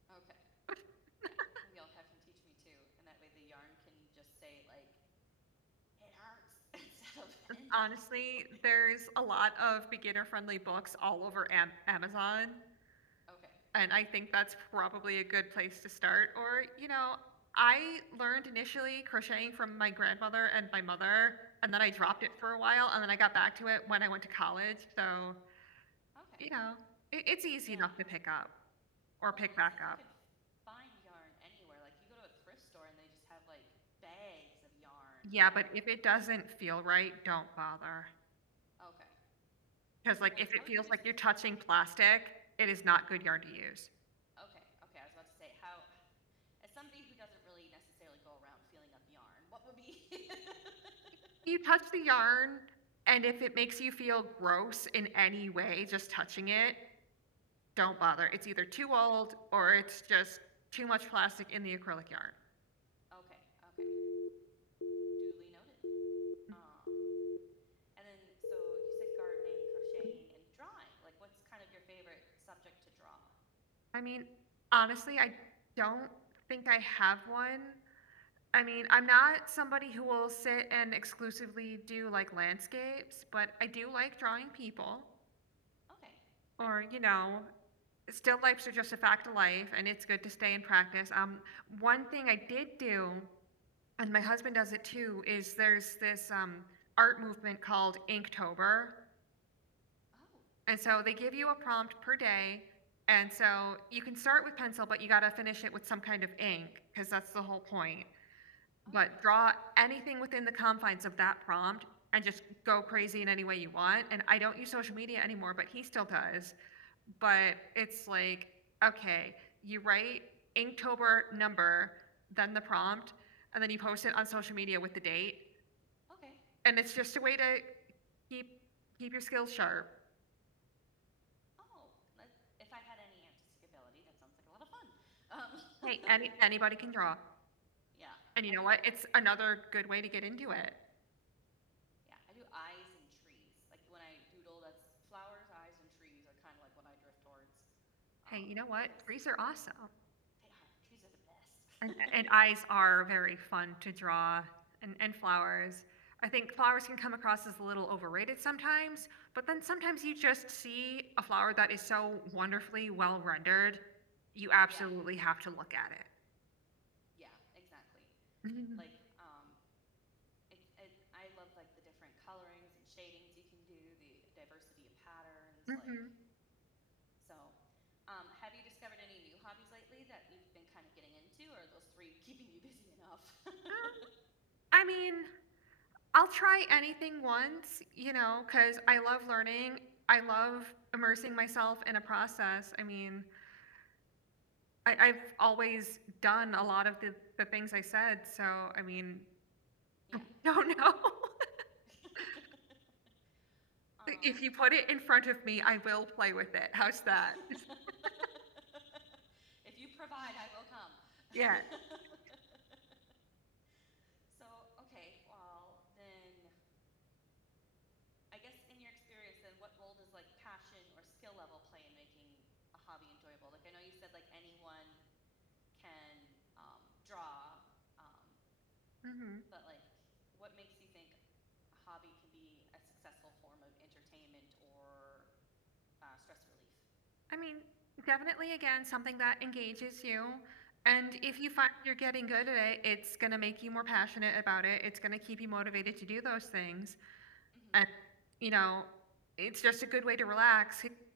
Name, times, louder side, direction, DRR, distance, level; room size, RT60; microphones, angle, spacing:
voice 1, 0.1-0.4 1.2-4.9 6.0-7.9 13.3-13.5 22.1-22.3 26.1-26.5 27.6-28.0 29.3-30.3 30.7-33.6 34.0-35.7 38.8-39.1 40.3-41.0 44.4-50.9 58.9-59.0 63.1-63.9 65.2-65.8 66.5-66.9 68.0-73.4 85.9-86.2 100.1-100.4 108.8-109.2 126.1-126.4 131.6-132.3 132.6-136.1 137.9-138.2 138.5-138.8 142.1-144.7 145.0-147.6 148.2-148.6 148.8-149.0 150.4-152.0 164.7-164.9 167.1-168.4 168.7-169.6 170.5-176.1 177.2-183.7 200.1-200.3 201.9-202.3 203.2-203.7 204.0-204.5 207.1-207.4 207.7-208.1 208.7-209.0 209.3-212.6 213.7-216.6 218.3-222.4 222.7-225.0 225.7-227.6 228.0-228.3 229.5-231.1 231.7-235.3 236.0-236.8 241.3-241.4 247.5-247.8, equal, ahead, 2 dB, 2.7 m, -60 dB
voice 2, 7.7-12.6 13.7-17.2 17.5-21.3 21.6-25.3 26.4-26.8 27.1-28.5 29.2-30.0 35.2-38.1 40.0-42.2 42.6-43.9 51.5-52.6 53.1-56.7 57.8-59.3 59.5-60.4 60.7-62.3 73.9-74.2 74.7-75.3 75.8-76.1 76.5-77.8 78.5-83.0 83.3-85.0 86.6-87.5 88.1-93.3 94.0-96.6 97.0-98.9 100.7-102.6 103.1-108.0 108.9-111.8 112.1-112.4 112.7-116.9 117.2-118.4 118.8-119.3 119.6-120.2 120.6-121.9 122.4-123.0 123.5-125.3 126.6-127.6 128.3-128.4 129.0-129.8 135.8-137.2 138.4-138.8 139.1-140.7 148.3-149.9 151.8-154.5 154.8-155.7 156.2-159.1 159.5-163.8 164.4-166.0 168.4-168.8 175.7-176.1 183.7-183.9 184.7-185.3 186.1-187.6 188.0-189.8 190.1-193.6 194.9-195.9 196.2-199.2 200.4-200.9 202.2-202.3 204.1-207.3 211.3-211.6 229.0-229.4 237.3-237.6 238.0-247.2 247.7-247.9 248.4-248.8 249.4-250.9, right 7 dB, 80° right, 16 dB, 1.1 m, -33 dB
sound 1, 63.8-64.3 64.8-65.3 65.8-66.3 66.9-67.4 68.4-70.1, left 3 dB, 80° left, 1.2 m, -39 dB
28.0 x 18.0 x 8.9 m, 0.78 s
head